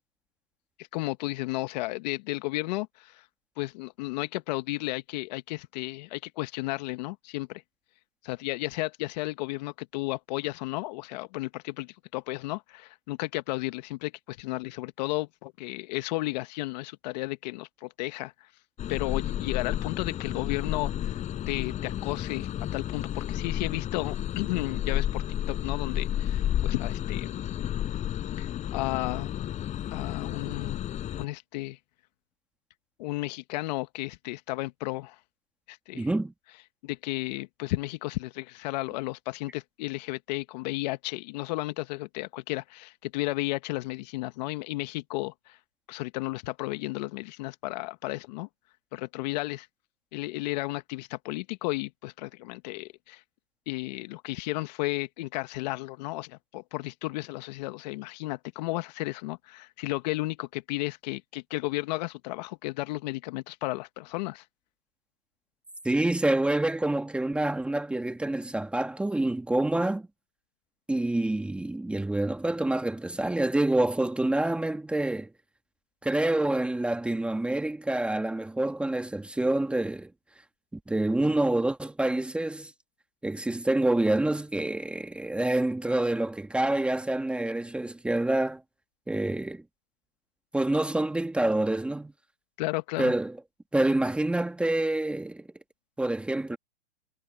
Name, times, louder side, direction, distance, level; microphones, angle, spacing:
voice 1, 0.9-3.2 3.6-7.6 8.2-18.5 18.9-21.2 21.5-27.3 28.4-29.3 29.9-30.8 31.2-31.8 33.0-35.2 35.7-36.1 36.8-45.6 45.9-48.5 48.9-49.7 50.1-53.2 53.7-64.4 92.6-93.1, left 20 dB, 35° left, 1.6 m, -33 dB
sound 1, 18.8-31.3, left 11 dB, 20° left, 6.4 m, -31 dB
voice 2, 35.9-36.3 65.8-70.1 70.9-75.3 76.0-80.1 80.7-82.7 83.2-88.6 89.1-89.6 90.5-92.1 93.0-93.3 93.7-95.5 96.0-96.6, right 1 dB, 5° right, 1.6 m, -27 dB
hypercardioid pair, 145°, 35 cm